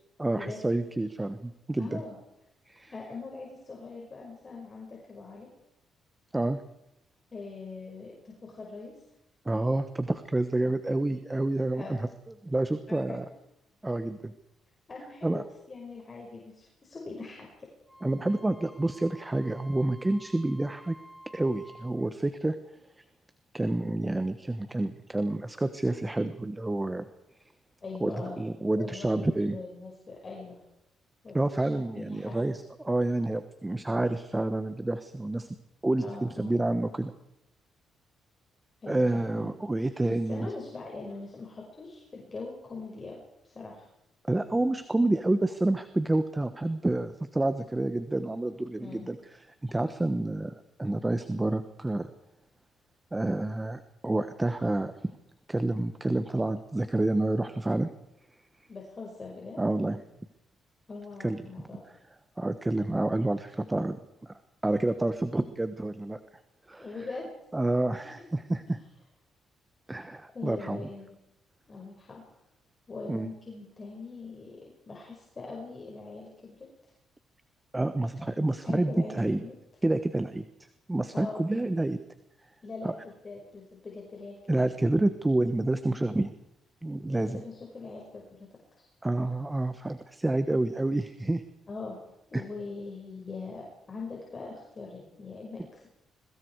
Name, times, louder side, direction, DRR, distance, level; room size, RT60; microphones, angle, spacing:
voice 1, 0.2-2.0 2.7-2.9 6.3-6.6 9.4-12.1 12.4-13.2 13.8-14.3 15.2-15.4 18.0-21.0 21.3-22.6 23.0-23.1 23.5-27.1 28.0-29.6 31.3-35.5 35.8-37.1 38.9-40.5 44.2-49.2 49.6-52.1 53.1-55.1 55.5-57.9 59.6-60.0 61.2-61.4 62.4-64.3 64.6-66.2 66.7-66.9 67.5-68.8 69.9-70.9 73.1-73.3 77.7-79.4 79.8-80.4 80.9-82.0 82.8-82.9 84.5-86.3 86.8-87.4 89.0-91.4 92.3-92.4, right 2 dB, 15° right, 10 dB, 1.3 m, -28 dB
voice 2, 1.8-2.2 2.9-5.5 7.3-8.9 11.7-12.0 12.9-13.2 14.9-17.5 27.8-28.4 28.8-30.6 31.2-32.4 36.0-36.5 38.8-39.5 40.1-43.9 48.8-49.1 58.7-59.6 60.9-61.8 66.8-67.3 70.3-71.2 71.7-72.2 72.9-74.6 74.9-76.7 78.4-79.5 81.1-81.4 82.6-84.7 87.3-88.8 91.7-92.0 92.3-95.9, left 3 dB, 35° left, -2 dB, 5.8 m, -42 dB
Wind instrument woodwind instrument, 17.9-22.0, equal, ahead, 3.5 m, -52 dB
25.5 x 23.0 x 4.8 m, 0.84 s
cardioid pair, 90°, 0 cm